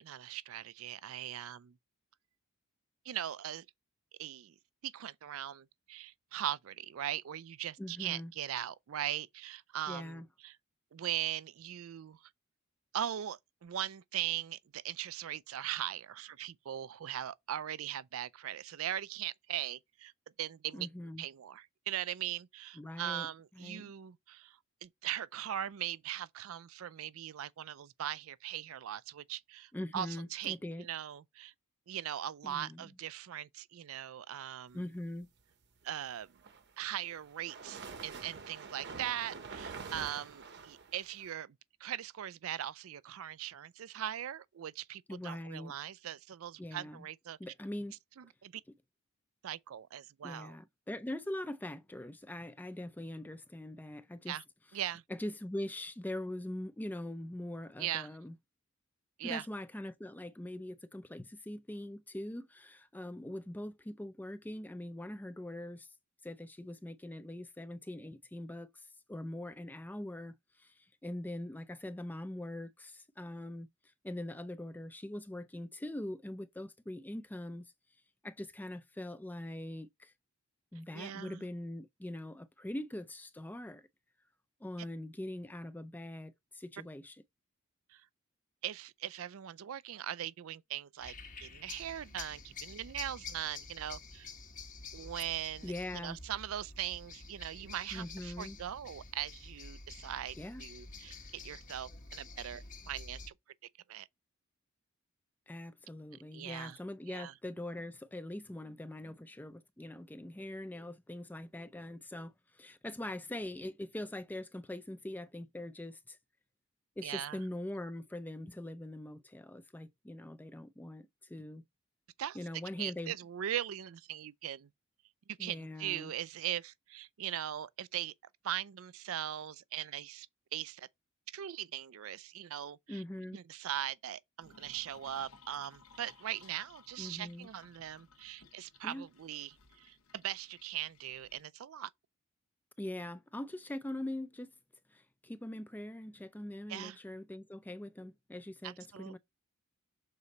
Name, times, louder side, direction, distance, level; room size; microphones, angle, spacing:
voice 1, 0.0-1.7 3.1-3.7 4.2-4.5 4.8-10.6 10.9-12.2 12.9-20.1 20.4-20.9 21.2-31.5 31.9-34.8 35.8-36.3 36.8-41.6 41.8-47.4 48.2-48.5 49.4-50.6 54.3-54.4 54.7-55.0 57.8-58.1 59.2-59.4 80.9-81.5 87.9-88.0 88.6-94.3 94.9-103.3 103.9-104.1 106.3-106.8 107.1-107.3 117.0-117.4 122.2-122.4 122.8-124.7 125.4-128.1 128.4-130.3 130.5-130.9 131.3-133.0 133.3-141.9 146.7-147.0 148.6-149.2, right 11 dB, 70° right, 0.4 m, -40 dB
voice 2, 7.8-8.3 9.9-10.3 20.7-21.2 22.8-23.3 23.6-23.9 29.7-30.9 32.4-32.9 34.7-35.3 45.1-45.8 46.6-47.1 47.4-47.9 50.2-54.3 55.1-58.3 59.2-65.9 66.2-77.7 78.2-80.1 80.7-83.9 84.6-87.2 95.6-96.2 97.9-98.6 100.4-100.6 105.5-116.2 117.0-121.6 122.3-123.1 125.4-126.1 132.9-133.4 137.0-137.5 138.8-139.1 142.8-144.5 144.9-149.2, left 1 dB, 10° left, 0.4 m, -42 dB
sound 1, 36.2-41.3, right 5 dB, 55° right, 0.9 m, -47 dB
sound 2, 91.0-103.3, left 4 dB, 40° left, 1.2 m, -49 dB
sound 3, 134.4-141.4, left 4 dB, 75° left, 1.1 m, -60 dB
6.7 x 4.1 x 4.0 m
head